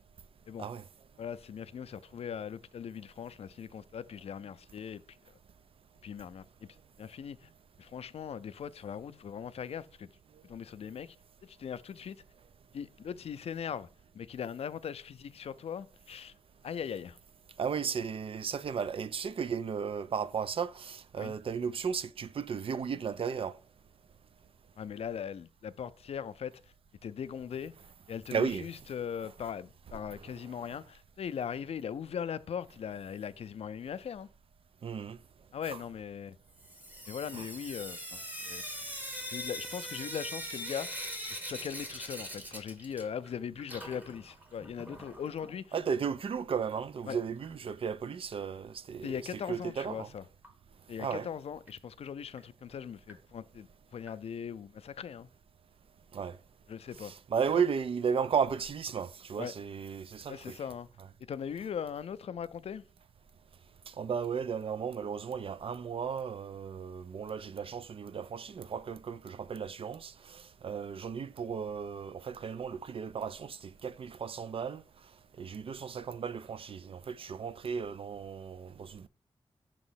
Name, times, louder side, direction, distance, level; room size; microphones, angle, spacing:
voice 1, 1.2-5.2 6.0-6.7 7.0-7.5 7.8-10.2 10.4-11.2 11.4-12.2 12.7-13.9 14.1-16.3 16.6-17.2 21.2-21.4 24.8-26.7 27.0-27.7 28.1-34.3 35.5-36.4 37.1-38.6 39.3-45.7 47.1-47.2 49.0-50.2 50.9-55.3 56.7-57.1 59.4-59.5 60.3-60.9 61.3-62.8, left 8 dB, 75° left, 0.4 m, -40 dB
voice 2, 17.6-23.5 28.3-28.7 34.8-35.2 37.3-37.5 45.7-49.1 49.5-50.1 51.0-51.3 56.1-56.4 57.0-60.6 64.0-74.8 75.4-79.1, right 6 dB, 65° right, 0.4 m, -35 dB
Sink (filling or washing) / Drip, 36.6-43.3 43.6-45.5 46.7-46.8 47.1-47.2 47.4-47.5 50.4-50.5 51.1-51.2 51.7-51.8 52.4-52.5 53.1-53.2 54.1-54.2, equal, 15° right, 1.4 m, -42 dB
6.1 x 3.0 x 5.6 m
wide cardioid pair, 100°, 10 cm